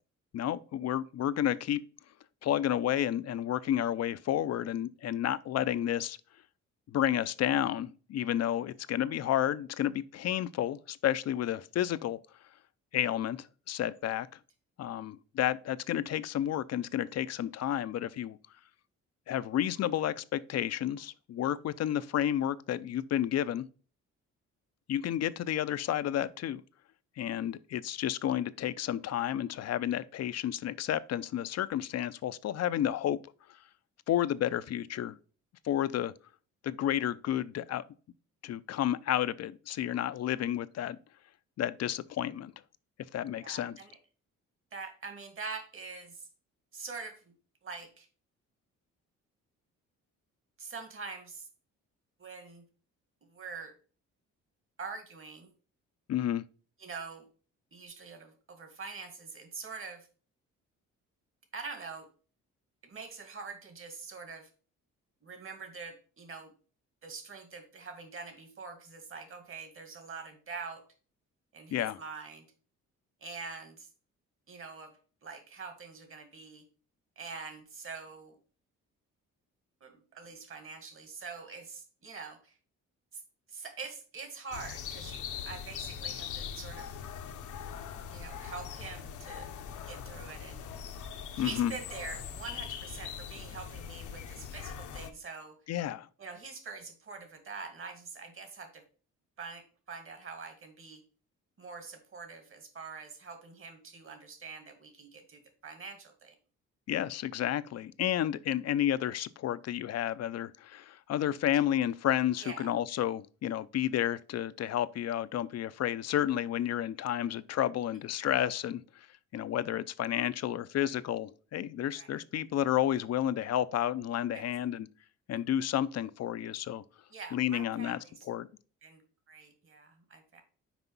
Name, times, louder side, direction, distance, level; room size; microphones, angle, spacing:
voice 1, 0.3-1.8 2.4-6.2 6.9-12.2 12.9-14.3 14.8-18.4 19.3-23.7 24.9-26.6 27.2-33.2 34.1-35.2 35.6-36.1 36.6-37.8 38.4-41.0 41.6-42.5 43.1-43.8 56.1-56.4 71.7-72.0 91.4-91.7 95.7-96.1 106.9-119.1 119.3-124.9 125.3-126.8 127.3-128.0 128.3-128.5, left 11 dB, 55° left, 0.5 m, -31 dB
voice 2, 43.4-43.9 44.7-46.3 46.7-47.2 47.6-48.1 50.6-51.5 52.2-52.6 53.2-53.8 54.8-55.5 56.8-57.3 57.7-60.1 61.5-62.1 62.8-64.5 65.2-66.5 67.0-70.8 71.5-72.5 73.2-73.9 74.5-74.9 75.2-76.6 77.2-78.4 79.8-82.5 83.1-83.2 83.5-86.9 88.1-89.5 89.9-90.7 91.3-95.6 96.2-98.8 99.4-101.0 101.6-106.3 112.4-112.7 121.9-122.1 124.3-124.5 127.1-128.1 128.8-129.0 129.3-130.4, right 4 dB, 45° right, 2.0 m, -44 dB
sound 1, 84.5-95.1, left 8 dB, 80° left, 0.9 m, -41 dB
6.0 x 4.8 x 5.4 m
cardioid pair, 90°, 30 cm